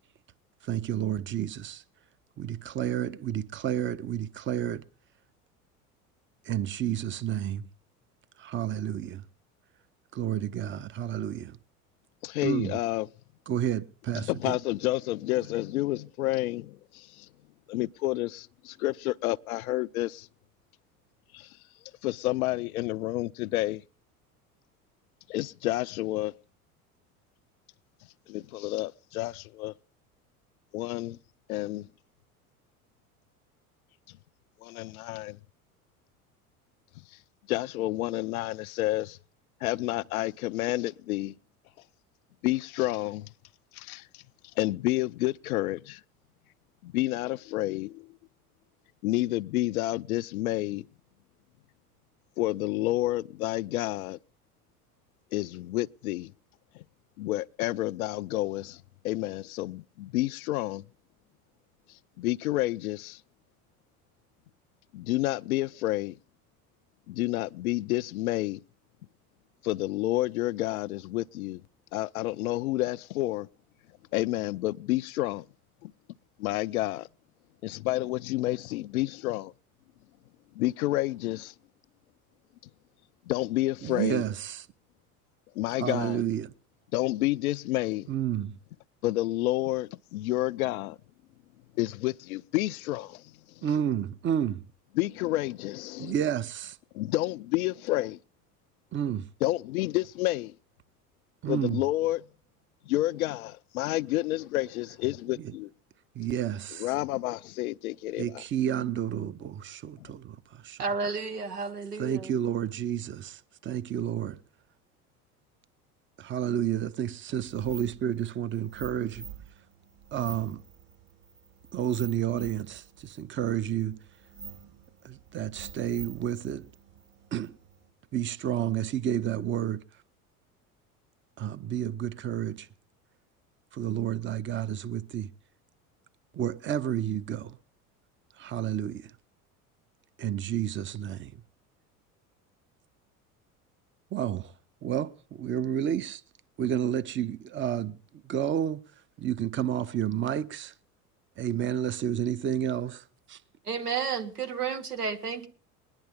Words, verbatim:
Thank you, Lord Jesus. We declare it, we declare it, we declare it in Jesus' name. Hallelujah. Glory to God. Hallelujah. Hey, mm. uh, go ahead, Pastor. Apostle Joseph, just as you was praying, let me pull this scripture up. I heard this for somebody in the room today. It's Joshua. Let me pull it up. Joshua one and one and nine. Joshua one and nine, it says, have not I commanded thee, be strong and be of good courage, be not afraid, neither be thou dismayed, for the Lord thy God is with thee wherever thou goest. Amen. So be strong, be courageous, do not be afraid, do not be dismayed, for the Lord your God is with you. I, I don't know who that's for. Amen. But be strong, my God. In spite of what you may see, be strong, be courageous, don't be afraid. Yes. My Hallelujah. God, don't be dismayed, mm. for the Lord your God is with you. Be strong. Mm, mm. Be courageous. Yes. Don't be afraid. Mm. Don't be dismayed, for mm. the Lord your God, my goodness gracious, is with you. Yes. Hallelujah, hallelujah. Thank you, Lord Jesus. Thank you, Lord. Hallelujah. I think since the Holy Spirit just wanted to encourage um, those in the audience, just encourage you that stay with it. Be strong, as he gave that word. Uh, be of good courage, for the Lord thy God is with thee wherever you go. Hallelujah. In Jesus' name. Wow. Well, we're released. We're going to let you uh, go. You can come off your mics. Amen. Unless there's anything else. Amen. Good room today. Thank you.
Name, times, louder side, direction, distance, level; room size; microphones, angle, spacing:
voice 1, 0.6-1.8 2.4-4.8 6.5-7.7 8.4-9.2 10.1-11.6 12.4-12.7 13.5-14.6 83.8-84.7 85.8-86.5 88.1-88.5 93.6-94.6 96.0-96.8 98.9-99.3 101.4-101.8 105.4-105.5 106.1-106.9 108.2-110.8 112.0-114.4 116.2-119.3 120.1-120.6 121.7-124.0 125.0-126.7 127.3-127.6 128.1-129.8 131.4-132.7 133.7-135.3 136.3-137.6 138.4-139.1 140.2-141.4 144.1-144.5 144.8-146.2 146.6-148.0 148.2-148.8 149.2-150.7 151.4-153.4, right 10 dB, 25° right, 0.7 m, -30 dB
voice 2, 12.2-13.1 14.1-17.3 17.7-20.3 21.3-21.5 22.0-23.8 25.3-26.3 28.3-29.7 30.7-31.2 31.5-31.9 34.6-35.4 37.5-39.2 39.6-41.3 42.4-43.3 43.7-44.1 44.6-46.0 46.8-48.1 49.0-50.9 52.4-54.2 55.3-56.3 56.8-56.9 57.2-60.8 62.2-63.2 64.9-66.2 67.1-68.6 69.6-71.6 71.9-73.5 74.1-75.5 75.8-75.9 76.4-77.1 77.6-79.5 80.6-81.5 83.3-84.2 85.6-86.2 86.9-88.1 89.0-91.0 91.8-93.6 95.0-96.1 96.9-98.2 99.4-100.5 101.5-102.2 102.9-105.7 106.8-108.4 110.0-110.1, left 17 dB, 70° left, 0.5 m, -30 dB
voice 3, 110.8-112.3 153.7-155.5, right 5 dB, 85° right, 1.3 m, -31 dB
sound 1, 117.4-127.9, right 5 dB, 45° right, 2.2 m, -48 dB
20.5 x 10.5 x 3.5 m
figure-of-eight pair, 75°, 45 cm